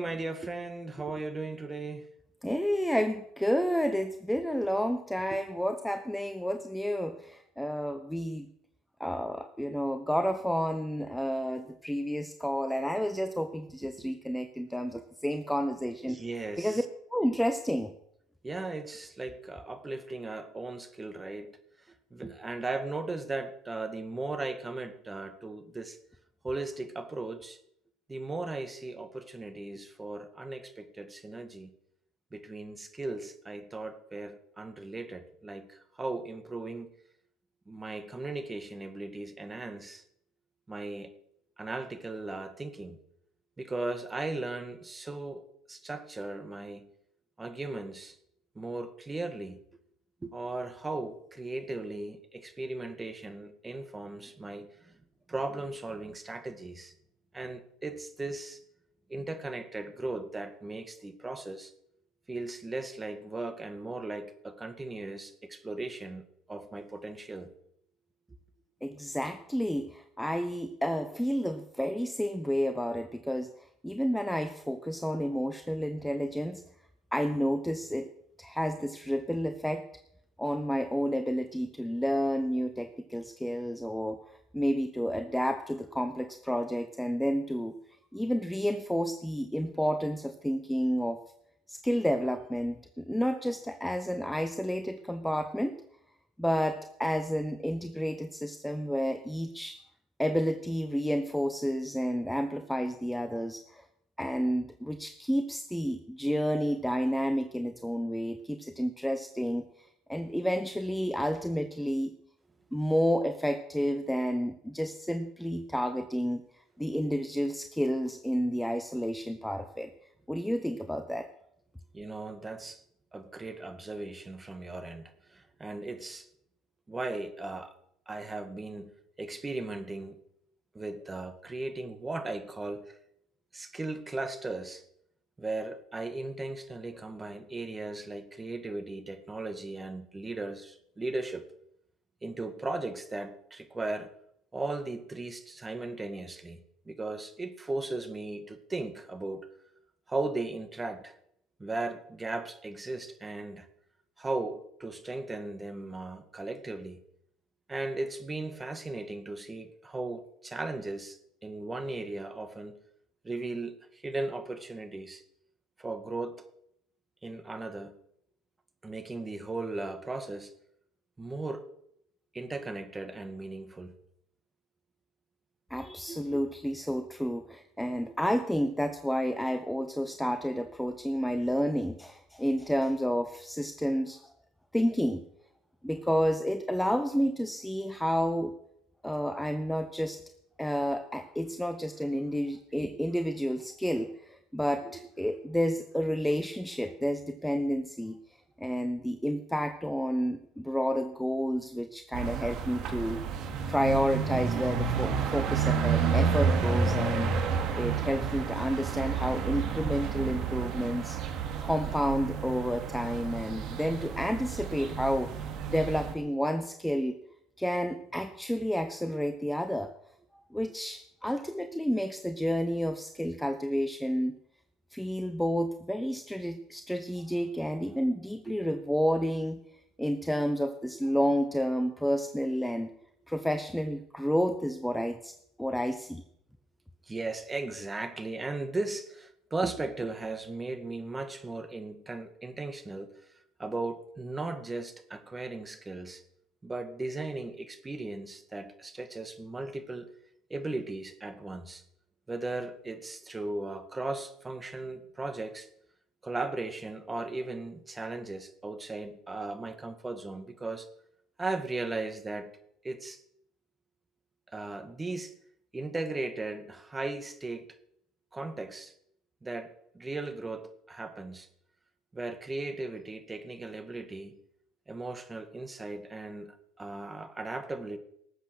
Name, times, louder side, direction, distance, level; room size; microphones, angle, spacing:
voice 1, 0.0-2.1 5.3-5.4 13.8-14.1 16.1-16.8 18.4-21.6 22.1-26.0 26.4-27.6 28.1-31.7 32.3-36.9 37.7-40.0 40.7-41.1 41.6-43.0 43.6-46.9 47.4-48.2 48.6-49.6 50.2-54.9 55.3-56.9 57.3-58.6 59.1-61.7 62.3-67.5 121.9-122.8 123.1-126.3 126.9-127.7 128.1-128.9 129.2-130.2 130.7-133.0 133.5-134.8 135.4-141.5 142.2-144.1 144.5-146.6 146.9-149.5 150.1-151.1 151.6-153.7 154.2-157.0 157.7-162.8 163.2-165.2 165.8-166.4 167.2-168.0 168.8-170.5 171.2-171.7 172.3-173.9 176.1-176.5 178.1-178.2 184.8-184.9 192.7-192.9 228.5-228.6 235.0-235.1 237.1-243.1 243.6-246.2 246.6-250.1 250.5-251.8 252.3-255.7 256.2-260.9 261.4-262.5 262.8-263.2 264.5-265.3 265.7-267.7 268.3-268.9 269.4-271.5 272.1-274.4 274.9-278.0, right 2 dB, 20° right, 2.0 m, -37 dB
voice 2, 2.4-8.5 9.0-16.2 16.6-16.8 17.1-17.9 68.8-73.5 73.8-76.6 77.1-78.1 78.4-79.9 80.4-84.2 84.5-87.8 88.1-91.2 91.7-95.8 96.4-99.8 100.2-103.8 104.2-109.7 110.1-112.1 112.7-116.4 116.8-119.9 120.3-121.3 175.7-184.3 184.7-185.2 185.8-188.5 189.0-190.2 190.6-198.2 198.6-203.2 203.7-211.2 211.6-217.2 217.6-219.9 220.5-224.3 224.9-229.6 230.0-232.9 233.3-235.3 235.6-236.2, equal, 5° left, 1.1 m, -30 dB
sound 1, 202.1-216.1, right 6 dB, 60° right, 2.4 m, -30 dB
18.5 x 8.1 x 6.4 m
supercardioid pair, 85°, 0 cm